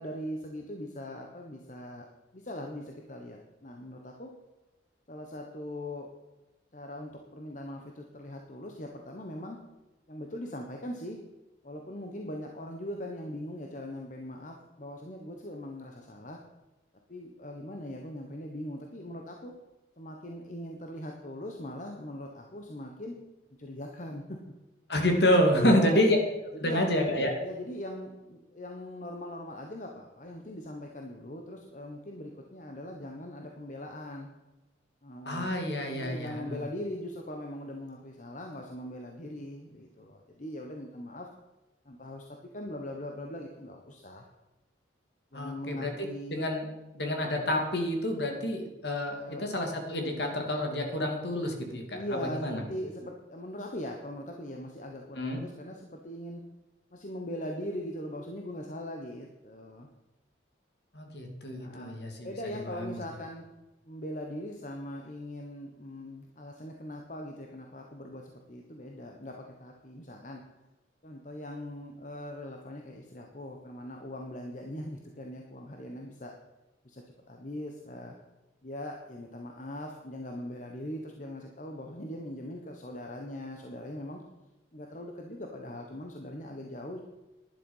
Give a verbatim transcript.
Dari segi itu bisa apa, bisa bisalah bisa kita lihat. Nah menurut aku, salah satu cara untuk permintaan maaf itu terlihat tulus, ya pertama memang yang betul disampaikan sih. Walaupun mungkin banyak orang juga kan yang bingung ya cara nyampein maaf, bahwasanya gue tuh emang ngerasa salah, tapi e, gimana ya gue nyampeinnya bingung. Tapi menurut aku semakin ingin terlihat tulus, malah menurut aku semakin mencurigakan. Ah gitu. Jadi Iya, jadi udah yang aja ya, Kak, ya? ya jadi yang yang normal-normal aja nggak apa-apa, yang penting disampaikan dulu, terus, eee, mungkin berikutnya adalah jangan ada pembelaan. Eee, Ah, iya iya jangan iya, jangan membela mhm. diri, justru kalau memang udah mengakui salah nggak usah membela diri, gitu loh. Jadi ya udah minta maaf tanpa harus tapi kan bla bla bla bla bla gitu, nggak usah. Jangan Oke, berarti mengakui dengan dengan ada "tapi" itu berarti, eee, itu salah satu indikator kalau dia kurang tulus gitu ya, Kak? Apa Iya gimana? seperti sepert menurut aku ya, kalau menurut aku ya masih agak kurang tulus Mmm. karena seperti ingin masih membela diri gitu loh, bahwasanya gue nggak salah gitu. Oh gitu gitu, Heeh, iya sih beda bisa ya kalau dipahami sih. misalkan membela diri sama ingin, mmm, alasannya kenapa gitu ya, kenapa aku berbuat seperti itu beda, nggak pakai tapi. Misalkan contoh yang, eee, relevannya kayak istri aku, ke mana uang belanjanya gitu kan ya, uang hariannya bisa bisa cepet habis, eee, dia ya minta maaf, dia nggak membela diri, terus dia ngasih tahu bahwasanya dia minjemin ke saudaranya, saudaranya memang nggak terlalu dekat juga padahal, cuman saudaranya agak jauh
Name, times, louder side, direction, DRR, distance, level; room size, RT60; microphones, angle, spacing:
voice 1, 0.0-2.1 2.3-4.3 5.1-6.1 6.7-9.6 10.1-11.2 11.6-16.4 17.1-19.5 20.0-23.2 23.6-24.4 25.6-26.0 26.5-26.9 27.4-34.3 35.0-35.6 35.9-41.3 41.8-42.2 42.5-44.2 45.3-46.4 49.1-49.4 51.9-56.4 56.9-59.9 61.6-62.0 62.2-63.4 63.8-70.4 71.0-76.3 76.8-78.1 78.6-84.2 84.7-87.0, left 1 dB, 40° left, 2 dB, 1.1 m, -40 dB
voice 2, 24.9-26.2 26.6-27.3 35.3-36.6 45.3-45.9 46.3-46.7 46.9-52.0 52.3-52.6 55.1-55.4 60.9-62.3 62.8-63.0, left 1 dB, 60° left, 3 dB, 2.6 m, -28 dB
11.5 x 11.0 x 5.6 m, 1.0 s
head